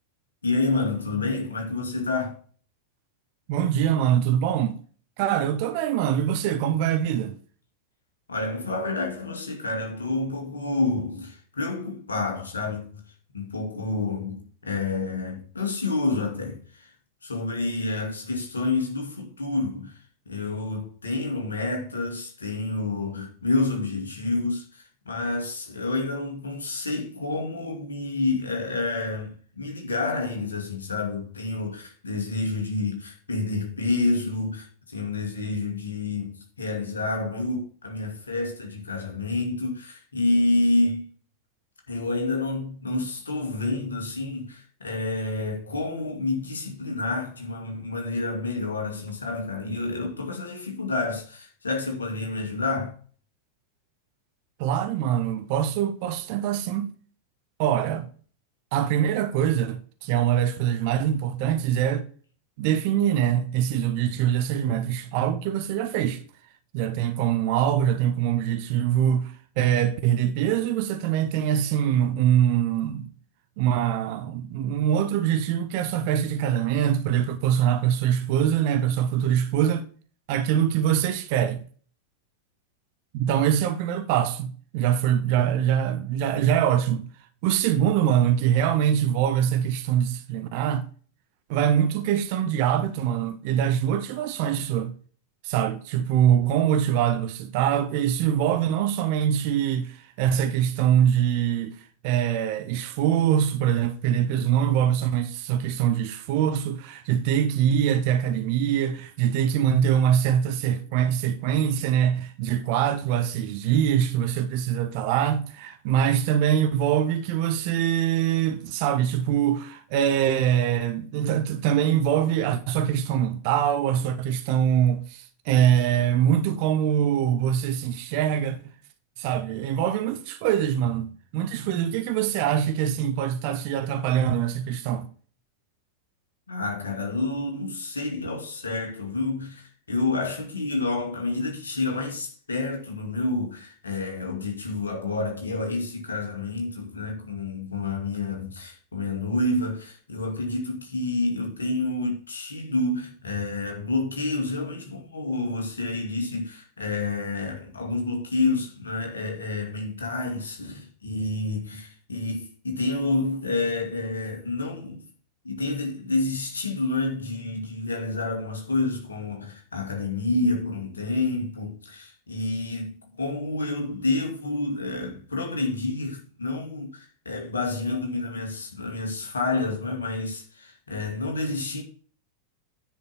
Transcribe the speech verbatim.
E aí, mano, tudo bem? Como é que você tá? Bom dia, mano, tudo bom? Cara, eu tô bem, mano. E você, como vai a vida? Olha, eu vou falar a verdade pra você, cara. Eu tô um pouco preocupado, sabe? Um pouco é, ansioso até sobre as questões do futuro. Eu tenho metas, tenho meus objetivos, mas eu ainda não, não sei como me, é, é, me ligar a eles, assim, sabe? Eu tenho desejo de perder peso, eu tenho um desejo de realizar o meu, a minha festa de casamento e eu ainda não, não estou vendo assim é, como me disciplinar de uma maneira melhor, assim, sabe, cara? E eu, eu tô com essas dificuldades. Será que você poderia me ajudar? Claro, mano, posso, posso tentar sim. Olha, a primeira coisa, que é uma das coisas mais importantes, é definir, né, esses objetivos, essas metas. Algo que você já fez. Já tem como um alvo, já tem como objetivo é, perder peso, e você também tem, assim, um, uma, um outro objetivo que é a sua festa de casamento, poder proporcionar para sua esposa, né, para sua futura esposa, aquilo que vocês querem. Então, esse é o primeiro passo. Já foi, já, já, já, já é ótimo. O segundo, mano, que realmente envolve essa questão disciplinar, vai muito questão de hábito, mano, e das motivações suas, sabe? Tipo, quão motivado você tá. Isso envolve não somente essa questão de é, esforço, por exemplo, perder peso não envolve somente essa questão de esforço, de ter que ir até a academia, de ter que manter uma certa sequen- sequência, né, de quatro a seis dias que você precisa estar lá, mas também envolve que você, sabe, tipo é, t- t- também envolve a sua questão mental, a sua questão é, muito como você se enxerga, sabe? Envolve muitas coisas, mano. Muitas coisas. O que que você acha que assim pode estar te atrapalhando nessa questão? Ah, cara, eu não sei ao certo, viu? Eu acho que ó, à medida que chega mais perto do meu é, objetivo agora, que é esse casamento, né, com, com a minha, com a minha noiva, eu acredito que eu tenho tido é, bloqueios, realmente como você aí disse, é, alguns bloqueios, né, é, é, mentais e, e, e tenho é, é, não e tenho de- desistido, né, de, de realizar algumas coisas, como a academia por um tempo, e como eu devo eh, progredir, não eh, baseando-me nas minhas, nas minhas falhas, né, mas eh, não desistir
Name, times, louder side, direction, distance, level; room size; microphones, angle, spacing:
voice 1, 0.4-2.4 8.3-13.0 13.3-16.9 17.2-20.0 20.3-41.1 41.9-53.0 136.5-165.0 165.4-181.8, left 3 dB, 75° left, 2.2 m, -28 dB
voice 2, 3.5-4.8 5.2-7.4 54.6-56.9 57.6-58.1 58.7-62.1 62.6-66.2 66.7-73.1 73.6-79.9 80.3-81.6 83.1-87.1 87.4-90.9 91.5-94.9 95.4-101.8 102.0-128.6 129.2-135.1, right 9 dB, 45° right, 1.1 m, -23 dB
10.0 x 4.8 x 5.8 m
figure-of-eight pair, 90°, 0 cm